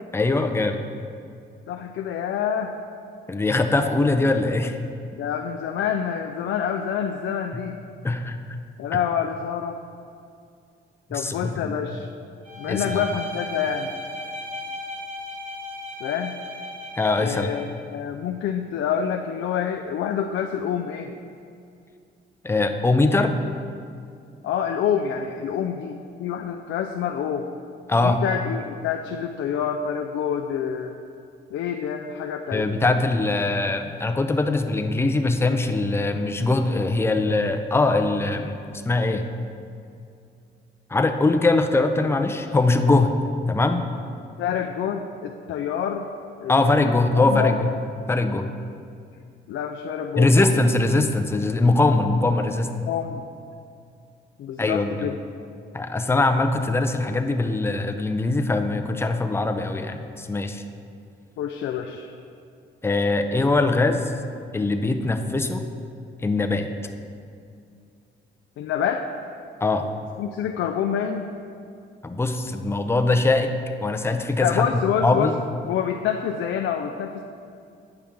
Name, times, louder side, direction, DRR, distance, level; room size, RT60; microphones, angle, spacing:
voice 1, 0.1-0.8 3.3-4.8 8.0-8.4 11.1-11.7 12.6-13.0 17.0-17.5 22.4-23.4 27.9-28.2 32.5-38.6 38.9-39.2 40.9-43.1 43.5-43.9 46.5-47.7 48.1-48.5 50.2-52.7 54.6-54.9 55.7-60.6 62.8-64.1 64.5-65.6 66.2-66.7 69.6-69.9 72.0-73.5 73.8-74.7 75.0-75.4, left 2 dB, 10° left, 6 dB, 0.5 m, -22 dB
voice 2, 1.7-2.8 5.2-7.8 8.8-9.8 11.1-12.1 12.6-13.9 16.0-16.4 17.2-21.1 24.4-27.5 28.0-30.9 31.5-32.7 44.4-46.1 46.4-47.6 49.5-50.3 52.9-53.2 54.4-55.2 61.4-62.1 68.6-69.1 70.2-71.3 74.4-75.4 75.7-77.2, left 8 dB, 70° left, 4 dB, 0.4 m, -27 dB
Bowed string instrument, 12.4-17.8, left 2 dB, 25° right, 1.4 m, -36 dB
8.8 x 5.5 x 3.6 m, 2.4 s
cardioid pair, 90°, 20 cm